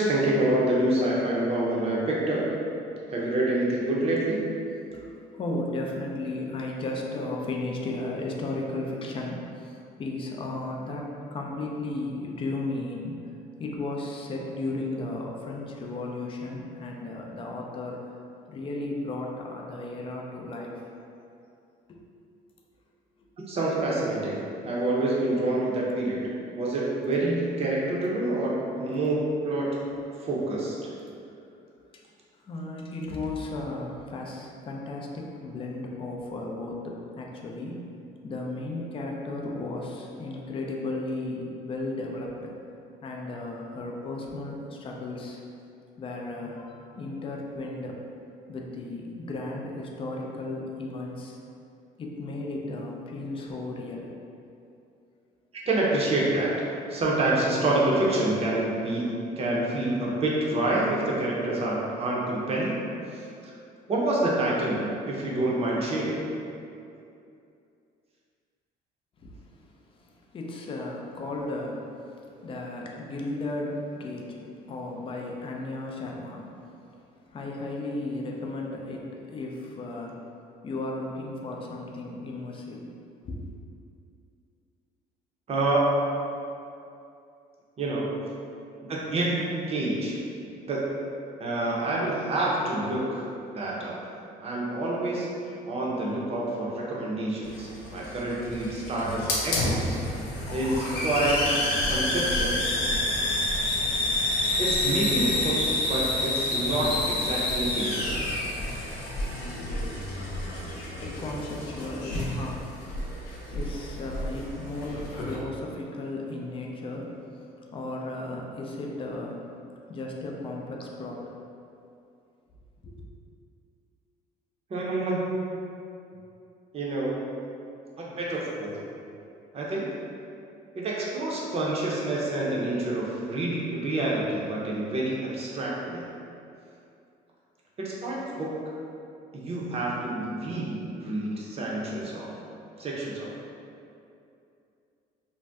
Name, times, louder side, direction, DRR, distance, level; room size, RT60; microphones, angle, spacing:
voice 1, 0.0-2.5 3.1-4.4 23.5-26.3 26.5-29.7 30.2-30.9 55.7-59.1 59.4-62.8 63.1-63.3 63.9-66.2 85.5-85.9 87.8-88.0 88.8-90.2 90.7-90.9 91.4-93.3 93.5-93.9 94.4-95.3 95.6-101.4 101.9-102.6 104.6-108.4 124.7-125.2 126.7-127.2 128.0-128.7 129.5-129.9 130.8-136.0 137.8-138.6 139.3-142.3 142.8-143.3, right 2 dB, 35° right, -4 dB, 0.6 m, -27 dB
voice 2, 4.9-13.2 13.6-18.0 18.5-20.8 21.9-22.0 32.4-37.8 38.2-42.5 43.0-45.4 46.0-48.0 48.5-51.4 52.0-54.1 69.2-69.3 70.3-71.9 72.4-74.4 74.7-76.5 77.3-80.2 80.6-82.9 83.3-83.5 109.5-109.6 110.7-113.2 113.5-117.2 117.7-119.5 119.9-121.2 122.8-123.0, left 2 dB, 30° left, -1 dB, 0.4 m, -35 dB
Hiss, 97.4-115.4, left 1 dB, 75° left, 0.6 m, -29 dB
2.6 x 2.1 x 3.4 m, 2.6 s
cardioid pair, 110°, 17 cm